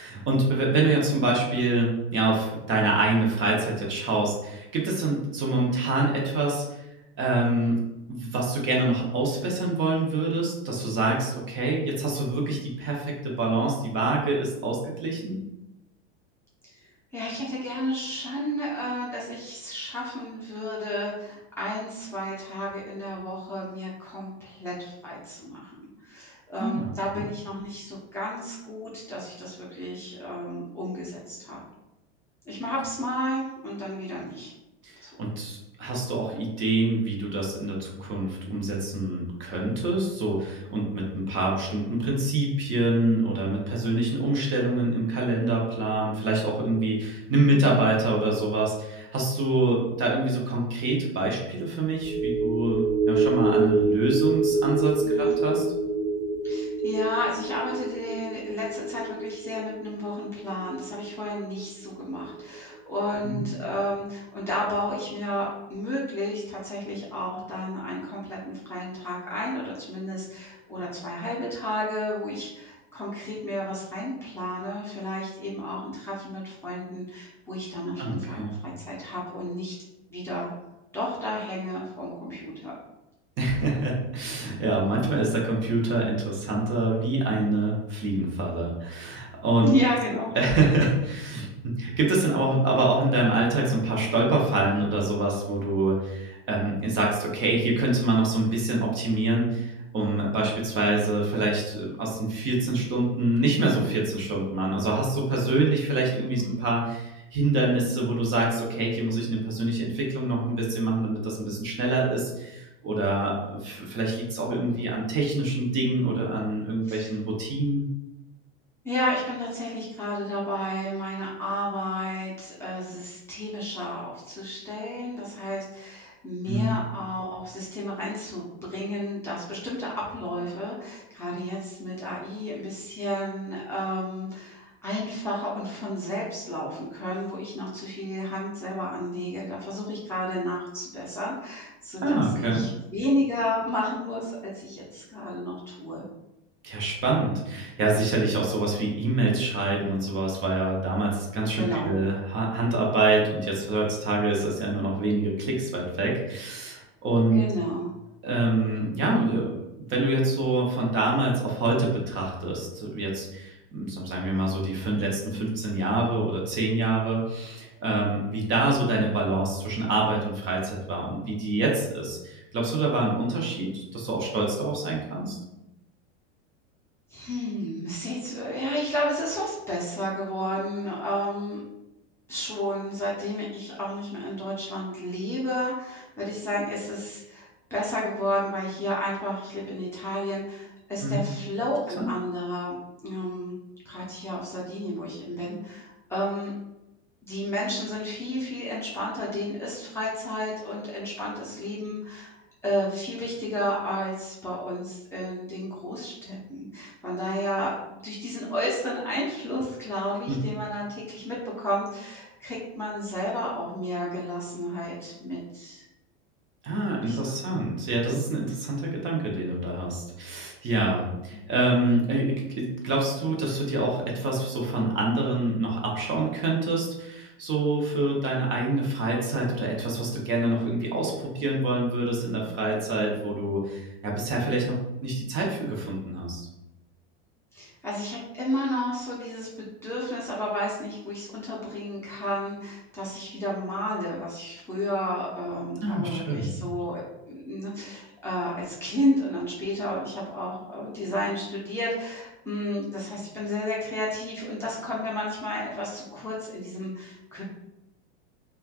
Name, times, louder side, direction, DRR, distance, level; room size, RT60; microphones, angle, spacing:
voice 1, 0.0-6.9 7.2-7.8 8.1-15.4 26.6-27.3 34.8-55.7 63.2-63.5 78.0-78.6 83.4-89.7 90.4-117.9 126.5-126.7 142.0-142.6 146.6-157.4 158.2-159.5 159.9-175.4 191.0-191.2 192.0-192.1 210.3-210.4 216.6-236.5 245.8-246.5, right 2 dB, 35° right, -1 dB, 0.7 m, -26 dB
voice 2, 16.6-31.6 32.5-34.5 35.0-35.1 47.4-47.7 55.0-55.3 56.4-79.7 80.1-80.5 80.9-82.7 89.6-90.3 106.3-106.5 114.6-114.9 116.8-117.2 118.8-146.0 151.5-151.9 157.3-157.9 177.1-181.6 182.3-193.6 193.8-196.5 197.2-207.7 208.0-215.9 217.0-217.5 237.5-257.4, left 1 dB, 5° left, -7 dB, 0.6 m, -32 dB
sound 1, 52.0-62.6 63.0-63.1, right 3 dB, 85° right, 0.6 m, -27 dB
3.1 x 2.3 x 2.3 m, 0.93 s
hypercardioid pair, 115°, 35 cm